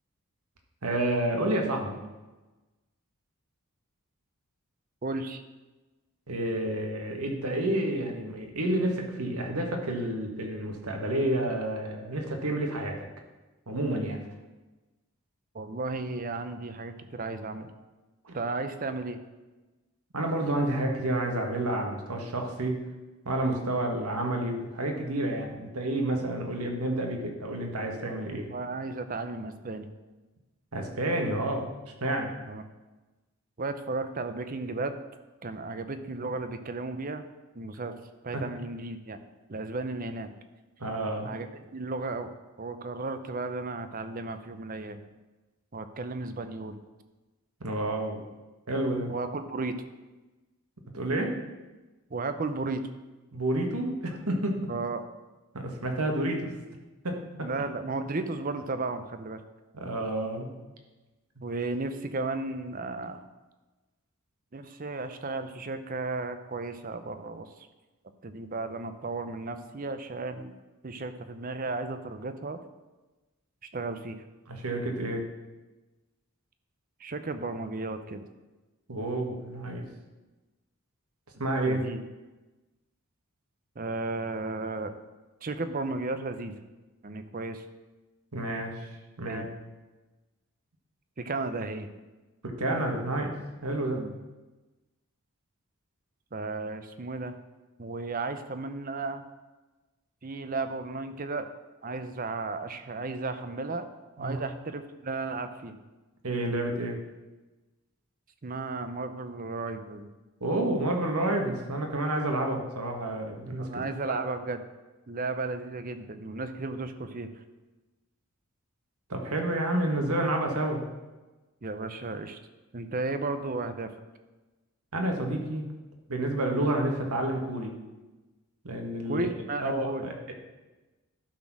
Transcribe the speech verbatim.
آه قول لي يا صاحبي. قول لي. آه انت ايه يعني ايه اللي نفسك فيه اهدافك ال- المستقبليه؟ نفسك تعمل ايه في حياتك عموما يعني؟ والله عندي حاجات كتير عايز اعملها. انت عايز تعمل ايه؟ انا برضو عندي حاجات كتير عايز اعملها على المستوى الشخصي وعلى المستوى العملي وحاجات كتيره. يعني انت ايه مثلا؟ قول لي، بنبدا بيك انت، قول لي انت عايز تعمل ايه. عايز اتعلم اسباني. اسباني؟ اه، اشمعنى؟ اه. واتفرجت على بريكنج باد، كان عجبتني اللغة اللي بيتكلموا بيها المسلسل، بعيد عن الانجليزي يعني الاسباني اللي هناك. اه. عجبتني اللغة أوي، وقررت بقى ان انا اتعلمها في يوم من الايام واتكلم اسبانيول واو، حلو ده. وهاكل بوريتو. بتقول ايه؟ وهاكل بوريتو. بوريتو؟ اه. انا سمعتها دوريتوس. لا لا، ما هو الدوريتوس برضه تبعهم، خلي بالك. اه. ونفسي كمان آه، نفسي أشتغل في شركة كويسة برا مصر. أبتدي بقى إن أنا أطور من نفسي عشان في شركة في دماغي عايزة ترجتها أشتغل فيها. شركه ايه؟ شركة برمجيات كده. اوه، نايس. اسمها ايه؟ لذيذ. أه... شركة برمجيات لذيذة، يعني كويسة. ماشي ماشي. في في كندا هي. في كندا؟ نايس، حلو ده. مم. فاسمه إيه ده. وعايز كمان إن أنا في لعبة أونلاين كده، عايز أش... عايز أحملها وعايز أحترف إن أنا ألعب فيها. ايه لعبة ايه؟ اسمها مارفل رايفل. اوه، مارفل رايفلز، انا كمان عايز العبها بصراحة، ناس انا كتير. عايز العبها بجد. لعبه لذيذه جدا والناس كتير بتشكر فيها. طب حلو يا عم، ننزلها نلعبها سوا. يا باشا قشطه. انت ايه برضو اهدافك؟ انا يا صديقي، بالنسبة للغة انا نفسي اتعلم كوري. لان كوري، ال... اشمعنى أو... كوري؟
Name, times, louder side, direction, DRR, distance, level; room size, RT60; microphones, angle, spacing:
voice 1, 0.8-2.0 6.3-13.0 13.7-14.2 18.2-18.4 20.1-22.8 23.2-28.5 30.7-31.7 32.0-32.3 38.3-38.4 40.8-41.3 47.6-48.2 48.7-49.1 50.9-51.3 53.3-54.7 55.5-56.5 57.0-57.5 59.7-60.5 74.5-75.2 78.9-79.8 81.3-81.8 88.3-88.9 89.2-89.5 92.4-93.3 93.6-94.0 104.2-104.5 106.2-107.0 110.4-113.8 114.1-114.2 119.1-120.8 124.9-125.7 126.1-127.7 128.6-129.3 129.6-130.3, right 1 dB, 90° right, 2 dB, 1.6 m, -29 dB
voice 2, 5.0-5.4 15.5-17.7 18.3-19.2 28.5-29.9 32.5-32.6 33.6-35.0 35.4-37.2 37.5-38.0 38.2-39.2 39.5-40.3 41.2-42.3 42.6-45.0 45.7-46.8 49.1-49.8 52.1-52.8 54.7-55.0 57.4-59.4 61.4-63.2 64.5-67.5 68.2-70.5 70.8-72.6 73.7-74.2 77.0-78.2 81.7-82.0 83.8-85.0 85.4-86.6 87.0-87.6 89.3-89.5 91.2-91.9 93.9-94.1 96.3-97.4 97.8-99.2 100.2-101.5 101.8-103.9 104.2-105.8 108.4-110.1 113.6-114.6 115.1-117.3 121.6-122.4 122.7-123.9 129.1-130.0, right 3 dB, 40° right, 9 dB, 0.6 m, -34 dB
12.0 x 4.3 x 6.0 m, 1.1 s
head